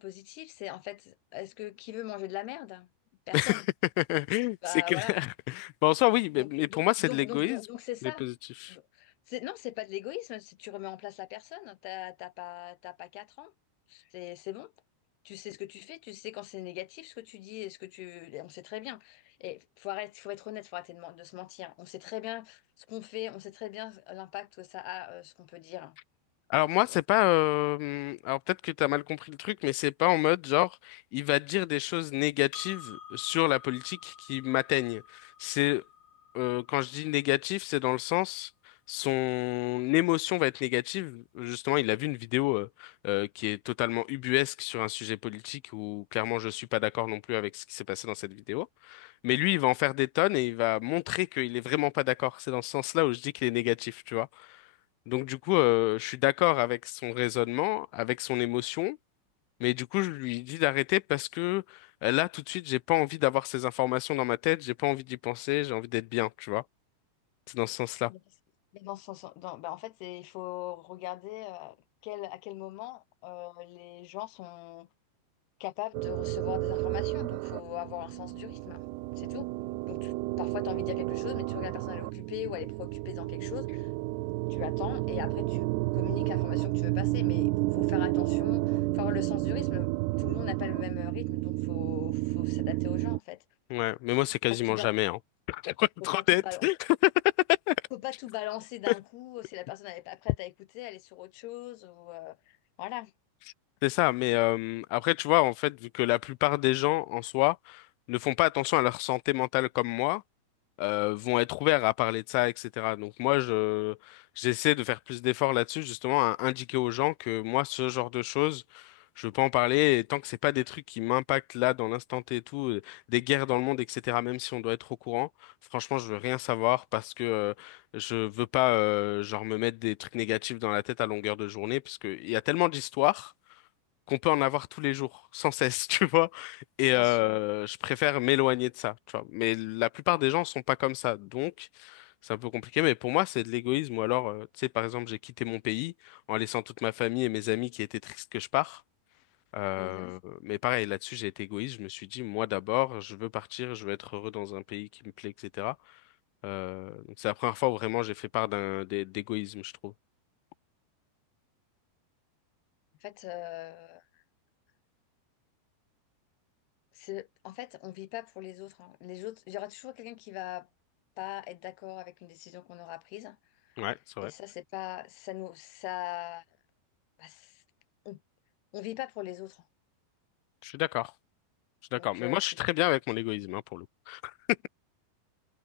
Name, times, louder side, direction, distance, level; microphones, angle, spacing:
voice 1, 0.0-2.9 3.3-3.7 4.6-5.2 6.4-8.3 8.7-13.5 13.9-14.7 15.3-26.0 68.1-68.2 68.7-71.8 72.0-74.9 75.6-78.8 79.2-79.5 79.9-83.9 84.5-85.7 85.9-93.4 94.6-94.9 96.0-96.7 97.9-103.1 136.9-137.4 149.8-150.2 163.0-164.0 167.0-170.7 171.2-173.4 174.2-176.4 177.2-177.6 178.1-178.2 178.7-179.6 182.0-182.6, left 18 dB, 70° left, 2.8 m, -40 dB
voice 2, 4.0-7.6 8.2-8.3 8.6-8.8 26.5-35.8 36.4-38.5 38.9-54.6 55.1-59.0 59.6-66.6 67.5-68.1 93.7-95.2 95.5-96.8 97.0-97.3 97.7-97.8 98.9-99.0 103.8-110.2 110.8-133.3 134.1-148.8 149.5-154.9 155.2-155.8 156.4-159.9 173.8-174.3 180.6-181.1 181.9-184.3, left 23 dB, 90° left, 3.1 m, -29 dB
Percussion, 32.5-37.3, left 8 dB, 50° left, 3.7 m, -49 dB
music of the otherside, 75.9-93.2, right 21 dB, 85° right, 2.4 m, -31 dB
omnidirectional pair, 5.3 m